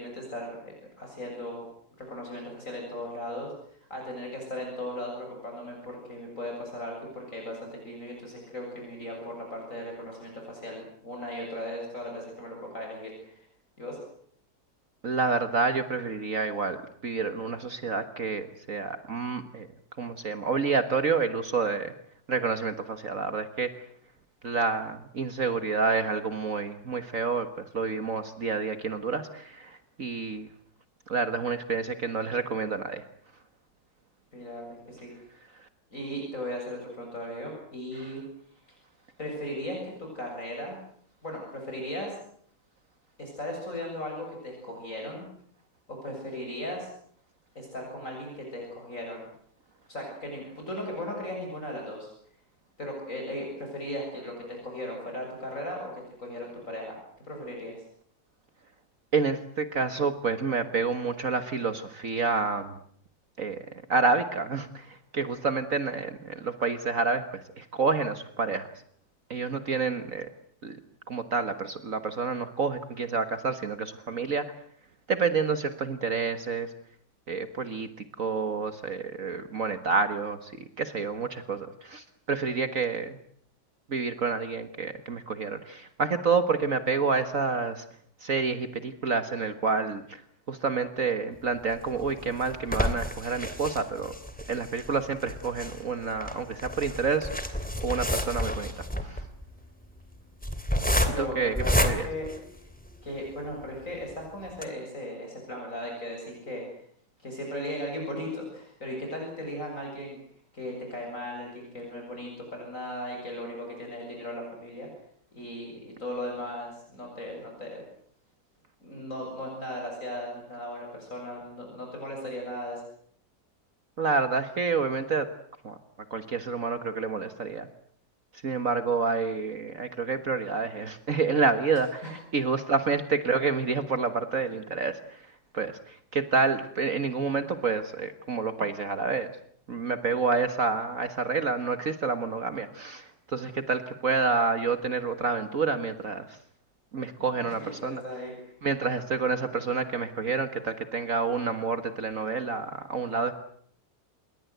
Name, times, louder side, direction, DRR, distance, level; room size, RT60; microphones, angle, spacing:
voice 1, 0.0-1.6 2.0-3.5 3.9-13.5 13.8-14.0 34.3-35.1 35.9-38.2 39.2-40.8 41.2-42.2 43.2-45.2 45.9-46.9 47.5-49.2 49.9-52.1 52.8-57.7 101.1-102.3 102.6-102.7 103.0-106.6 107.2-110.2 110.5-114.9 115.3-117.8 118.8-122.8 132.0-132.1 147.6-148.5, left 1 dB, 45° left, 1 dB, 7.8 m, -37 dB
voice 2, 15.0-19.7 20.0-21.9 22.3-23.7 24.4-30.5 31.1-33.0 38.0-38.1 59.1-62.8 63.4-63.6 63.9-68.7 69.3-70.3 70.6-70.8 71.1-74.5 75.1-76.7 77.3-77.9 78.2-80.5 80.8-83.2 83.9-87.8 88.2-90.2 90.5-94.1 94.5-97.3 97.8-99.2 101.2-101.5 101.8-102.1 124.0-125.3 125.6-125.8 126.1-127.7 128.4-135.3 135.5-139.3 139.7-146.4 146.9-148.0 148.6-153.3, right 4 dB, 50° right, 10 dB, 1.8 m, -28 dB
sound 1, 91.7-103.1 103.6-103.7 104.0-104.1 104.5-104.6, left 1 dB, 5° left, 2.8 m, -30 dB
28.0 x 22.0 x 8.1 m, 0.62 s
omnidirectional pair, 1.9 m